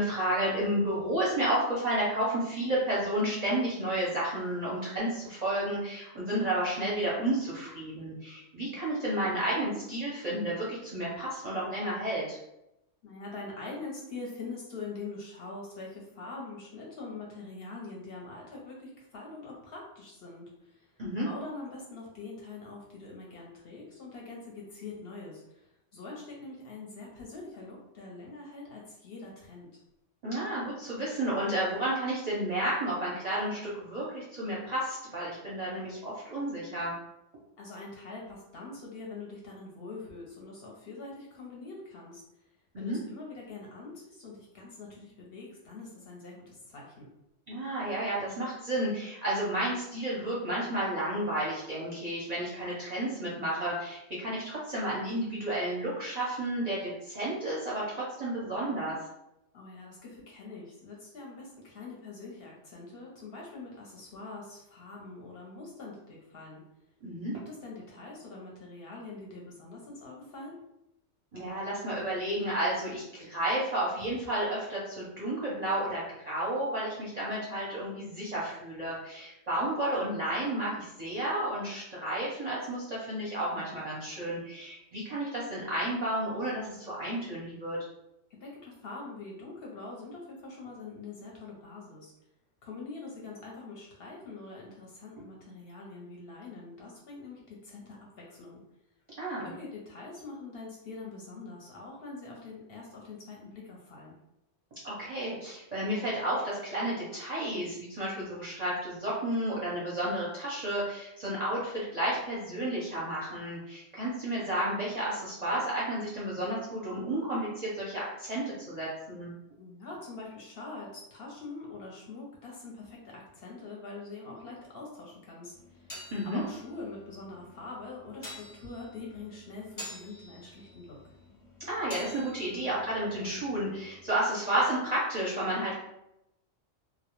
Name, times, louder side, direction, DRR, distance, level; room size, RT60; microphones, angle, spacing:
voice 1, 0.0-12.4 21.0-21.3 30.2-37.0 42.7-43.0 47.5-59.0 67.0-67.4 71.3-87.8 99.2-99.5 104.8-119.3 126.1-126.4 131.7-135.7, right 1 dB, 45° right, -7 dB, 0.5 m, -32 dB
voice 2, 13.0-20.9 21.2-29.8 37.6-42.2 42.8-47.1 59.5-66.6 67.3-70.6 88.4-92.1 92.6-98.6 99.4-104.2 119.6-126.0 126.2-131.0, left 3 dB, 60° left, -2 dB, 0.7 m, -44 dB
sound 1, 125.5-134.1, left 1 dB, 30° left, 0.3 m, -49 dB
2.2 x 2.0 x 2.9 m, 0.85 s
omnidirectional pair, 1.3 m